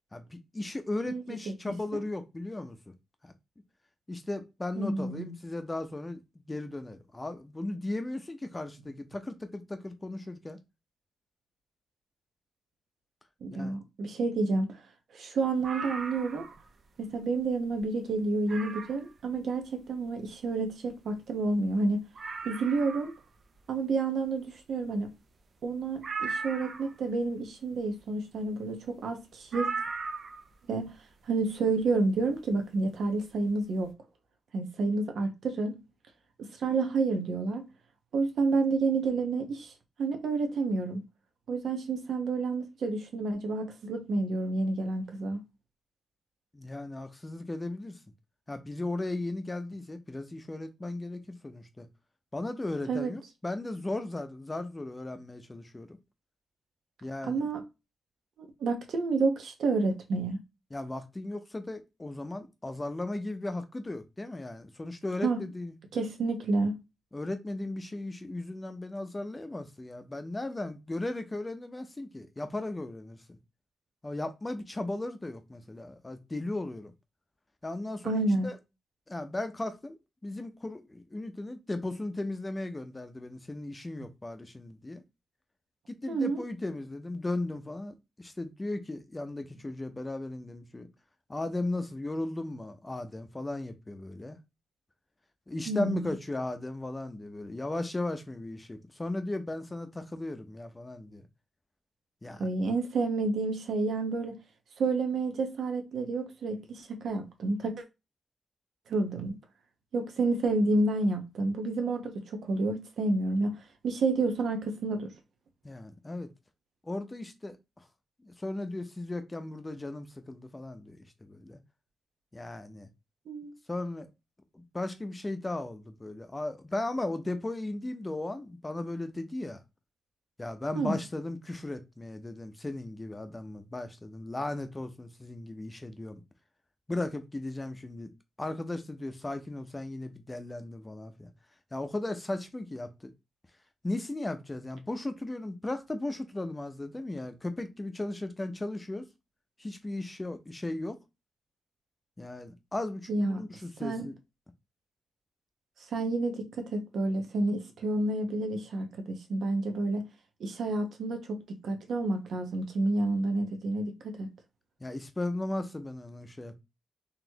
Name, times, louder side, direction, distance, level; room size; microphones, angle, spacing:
voice 1, 0.1-2.9 3.2-3.3 4.1-10.6 13.5-13.8 46.5-48.0 48.5-51.9 52.3-56.0 57.0-57.5 60.7-65.7 67.1-73.4 74.0-76.9 77.6-78.6 79.1-85.0 85.9-90.9 91.3-94.4 95.5-101.3 102.2-102.5 115.6-116.3 116.8-117.8 118.2-121.6 122.3-122.9 123.7-124.1 124.5-129.6 130.4-136.2 136.9-138.1 138.4-141.3 141.7-143.1 143.8-149.1 149.6-151.0 152.2-154.1 164.8-166.6, left 2 dB, 20° left, 0.6 m, -36 dB
voice 2, 1.1-1.5 1.9-2.0 4.8-5.3 13.4-14.8 15.1-16.5 17.0-22.0 22.4-23.1 23.7-25.1 25.6-29.7 30.7-30.9 31.3-33.9 34.5-35.8 36.4-37.7 38.1-39.7 40.0-41.0 41.5-45.4 52.9-53.1 57.2-57.6 58.4-60.4 65.2-65.4 65.9-66.7 78.0-78.5 86.1-86.4 95.7-96.1 102.4-104.4 104.8-107.8 108.9-109.3 109.9-113.5 113.8-115.1 123.3-123.5 130.7-131.0 153.1-153.4 153.8-154.1 155.9-160.0 160.4-164.3, right 3 dB, 80° right, 0.9 m, -29 dB
sound 1, 15.6-16.7 17.1-17.2 17.7-17.8 18.5-19.1 20.9-21.0 21.1-21.2 21.7-21.8 22.1-23.2 26.0-27.0 29.5-30.5 31.8-31.9, right 4 dB, 55° right, 0.6 m, -37 dB
4.1 x 3.0 x 2.8 m
cardioid pair, 95°, 0 cm